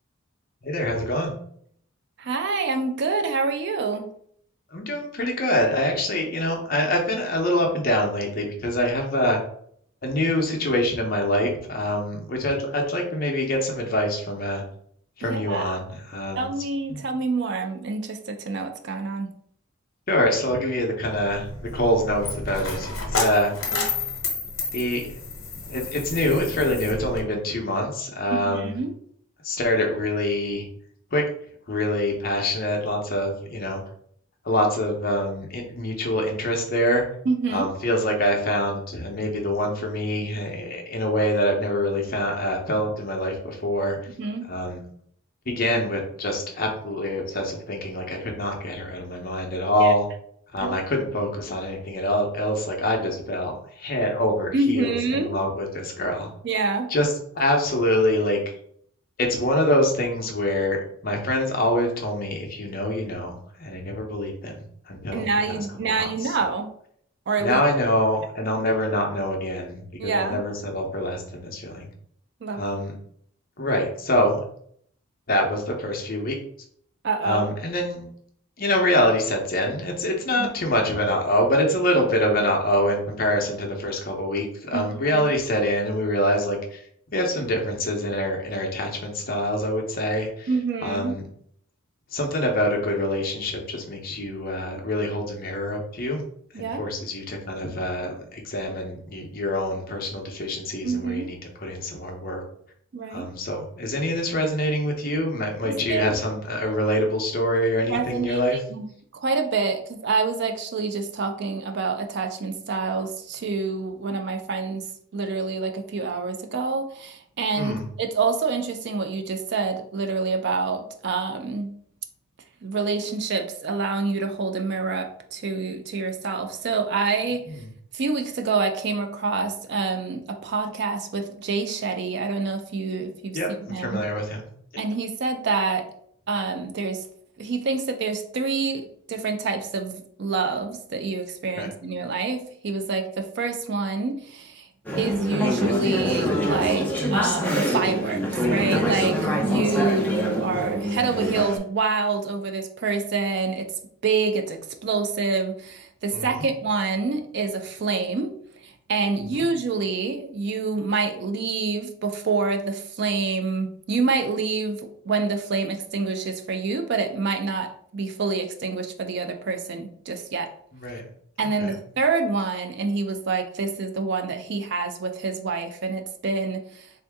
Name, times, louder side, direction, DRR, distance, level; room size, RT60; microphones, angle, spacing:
voice 1, 0.6-1.3 4.7-9.4 10.0-14.6 15.2-16.5 16.9-17.0 20.1-23.5 24.7-25.1 25.7-28.8 29.4-30.6 31.1-31.2 31.7-33.8 34.4-37.0 37.5-44.0 44.5-44.8 45.5-50.0 50.5-56.3 56.9-57.1 57.3-58.4 59.2-66.3 67.4-71.9 72.5-72.9 73.6-74.4 75.3-76.4 77.2-78.0 78.6-86.8 87.1-90.5 90.8-91.2 92.1-96.2 96.5-102.4 103.1-108.6 117.5-117.8 127.5-127.6 133.3-133.5 133.8-134.5 141.6-141.7 149.8-150.0 156.1-156.5 159.3-159.4 170.8-171.0, left 1 dB, 40° left, 2 dB, 0.7 m, -25 dB
voice 2, 2.2-4.1 15.2-15.7 16.4-19.3 23.7-23.8 28.3-28.9 37.3-37.7 44.2-44.5 49.8-49.9 50.6-50.8 54.5-55.4 56.4-56.9 65.1-66.7 67.3-67.6 70.0-70.4 72.4-72.6 77.0-77.5 80.4-80.5 84.7-85.2 90.5-91.2 96.5-96.9 100.8-101.3 102.9-103.3 105.6-106.2 107.9-108.4 108.7-108.9 109.1-114.9 115.1-121.7 122.6-127.5 127.9-133.4 133.7-134.0 134.8-135.9 136.3-137.1 137.4-144.7 145.0-153.7 154.0-158.3 158.6-170.5 171.4-176.9, right 4 dB, 50° right, 6 dB, 0.4 m, -27 dB
Coin (dropping), 21.1-27.2, left 4 dB, 65° left, 1.0 m, -30 dB
Conversation / Chatter, 144.9-151.6, equal, 5° left, 0.5 m, -25 dB
3.6 x 2.7 x 3.4 m, 0.63 s
head